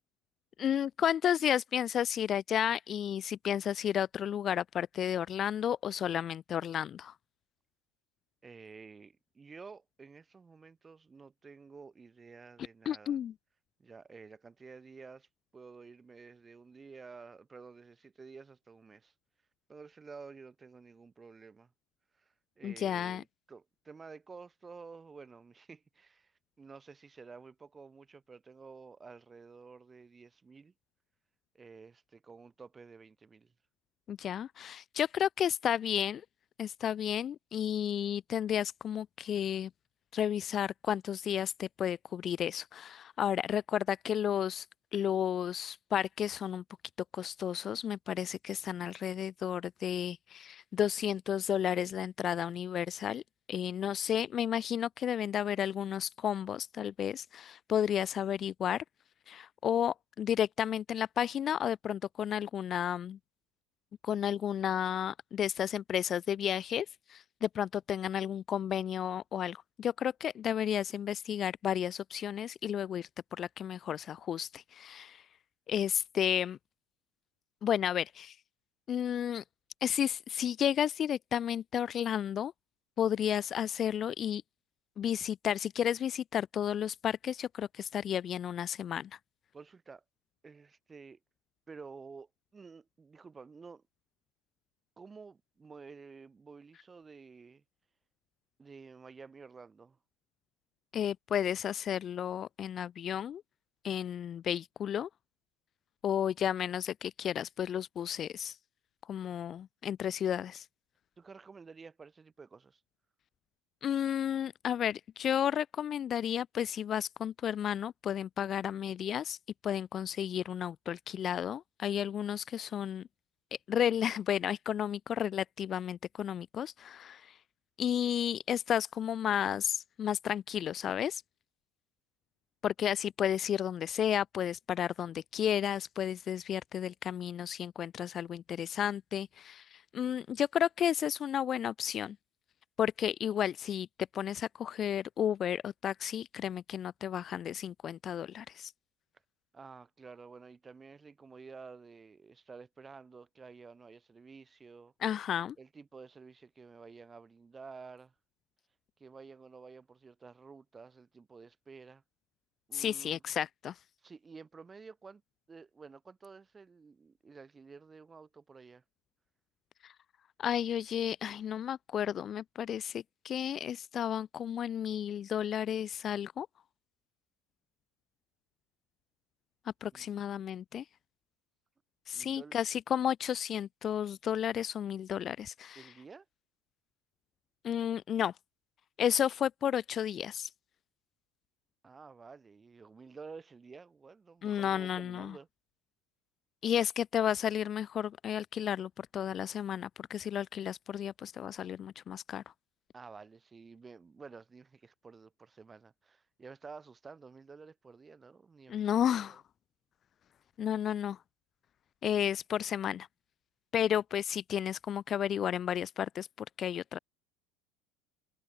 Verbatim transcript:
Mm, ¿Cuántos días piensas ir allá y si piensas ir a otro lugar aparte de Orlando o solamente Orlando? Eh, yo en estos momentos no tengo idea de nada. Ya, eh, la cantidad de días puedo irme desde un día, perdón, desde siete días hasta un mes. Pero de ese lado yo no tengo ningún problema. Ya, Eh, co- tema de costos, bueno, mi- no sé si será muy poco o mucho, pero tengo alrededor de diez mil, este, con un tope de veinte mil. ya. Yo creo que está bien, está bien y tendrías como que revisar cuántos días te puede cubrir eso. Ahora, recuerda que los, los parques son un poquito costosos, me parece que están alrededor de doscientos dólares la entrada universal. Eh, no sé, me imagino que deben de haber algunos combos, tal vez podrías averiguar o directamente en la página o de pronto con alguna con alguna de estas empresas de viajes, de pronto tengan algún convenio o algo. Yo creo que deberías investigar varias opciones y luego irte por la que mejor se ajuste. Este, bueno, a ver, mm, si, si llegas directamente a Orlando, podrías hacerlo y visitar, si quieres visitar todos los parques, yo creo que estaría bien una semana. Consulta, este, pero, mm, disculpa, no, ¿cómo me movilizo de, de Miami a Orlando? Eh, puedes hacerlo en avión, en vehículo. O ya menos de que quieras, pues los buses como entre ciudades. ¿Tú qué recomendarías para este tipo de cosas? Mm, a ver, yo recomendaría, pues si vas con tu hermano, pueden pagar a medias y pueden conseguir un auto alquilado. Hay algunos que son, eh, rela- bueno, económicos, relativamente económicos, y estás como más, más tranquilo, ¿sabes? Porque así puedes ir donde sea, puedes parar donde quieras, puedes desviarte del camino si encuentras algo interesante. Mm, yo creo que esa es una buena opción, porque igual si te pones a coger Uber o taxi, créeme que no te bajan de cincuenta dólares. Ah, claro, bueno, y también es la incomodidad de estar esperando que haya o no haya servicio, Ajá, el tipo de servicio que me vayan a brindar, que vayan o no vayan por ciertas rutas, el tiempo de espera. sí, sí, Mm, exacto. sí, y en promedio, ¿cuánto, bueno, ¿cuánto es el, el alquiler de un auto por allá? Ay, oye, ay, no me acuerdo, me parece que estaban como en mil dólares algo Mm, aproximadamente. ¿Mil Sí, dólares casi como ochocientos dólares o mil dólares. el día? Mm, no, eso fue por ocho días. Ah, vale, y digo, mil dólares el día, bueno, mejor me No, voy no, no. caminando. Y es que te va a salir mejor eh, alquilarlo por toda la semana, porque si lo alquilas por día, pues te va a salir mucho más caro. Ah, vale, sí, me- bueno, dime que es por, por semana. Ya me estaba asustando, mil dólares por día, ¿no? Ni en No, película. no, no, no. Es por semana. Pero pues sí tienes como que averiguar en varias partes porque hay otras.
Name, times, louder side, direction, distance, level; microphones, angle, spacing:
voice 1, 0.6-7.1 12.9-13.3 22.6-23.2 34.1-36.2 36.6-39.7 40.1-44.7 44.9-46.6 47.1-53.2 53.5-58.8 59.3-63.2 64.0-73.1 73.4-75.2 75.7-76.6 77.6-78.4 78.9-79.4 79.8-82.5 83.0-84.4 85.0-89.1 100.9-103.4 103.8-105.1 106.0-108.6 109.1-110.7 113.8-119.4 119.6-123.0 123.7-127.4 127.8-131.2 132.6-142.2 142.8-143.9 144.1-148.7 155.0-155.6 162.7-163.8 169.8-169.9 170.4-176.5 179.8-180.8 182.1-185.9 187.6-188.3 189.0-190.5 194.4-195.4 196.6-202.4 208.7-209.4 210.6-211.2 212.0-213.1 213.7-217.0, left 9 dB, 40° left, 0.7 m, -32 dB
voice 2, 8.4-13.2 13.8-15.3 15.5-19.1 19.7-21.7 22.2-26.3 26.6-30.7 31.5-33.5 89.5-90.0 90.4-91.2 91.7-93.8 95.0-97.6 98.6-100.0 111.2-112.8 149.5-154.9 155.6-158.1 159.0-162.0 162.7-163.2 164.0-165.2 165.5-168.8 179.9-180.1 182.1-182.6 185.8-186.3 191.8-195.5 202.9-208.9 209.2-209.4, right 5 dB, 25° right, 3.8 m, -51 dB
hypercardioid pair, 75°, 0 cm